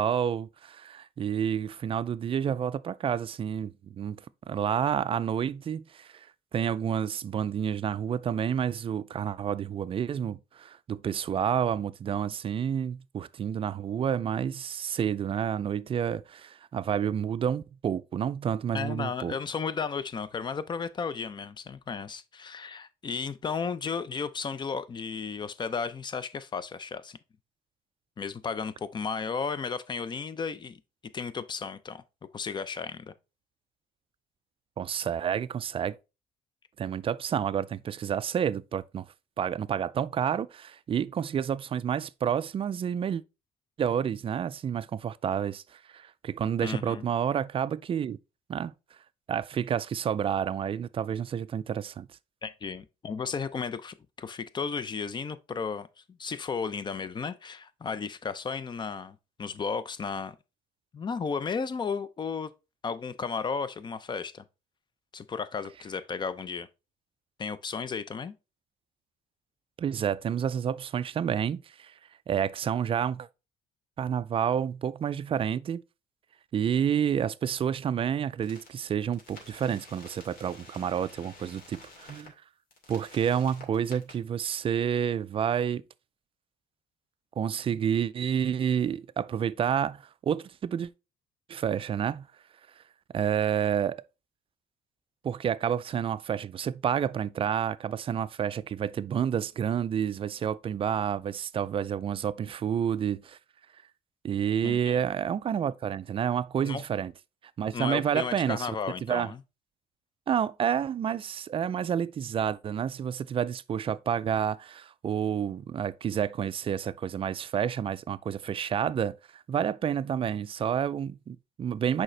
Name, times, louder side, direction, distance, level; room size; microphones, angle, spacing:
voice 1, 0.0-3.7 4.0-6.3 6.5-19.3 34.8-36.0 36.8-39.1 39.4-43.2 43.8-48.2 48.5-48.7 49.3-52.1 69.8-71.9 72.3-73.3 74.0-75.8 76.5-82.3 82.9-85.8 87.4-90.9 91.5-92.3 93.1-94.0 95.2-103.4 104.2-107.1 107.6-108.8 109.1-109.3 110.3-122.0, right 8 dB, 35° right, 0.3 m, -29 dB
voice 2, 18.7-27.2 28.2-30.8 31.1-32.0 32.3-33.1 46.6-47.0 52.4-60.4 60.9-62.5 62.8-64.4 65.1-66.7 67.4-68.3 104.6-105.0 106.6-106.8 107.7-109.4, left 5 dB, 25° left, 0.5 m, -34 dB
sound 1, 78.4-78.7 79.1-82.3 82.7-84.1, left 3 dB, 60° left, 2.4 m, -50 dB
6.4 x 4.9 x 3.2 m
cardioid pair, 110°, 17 cm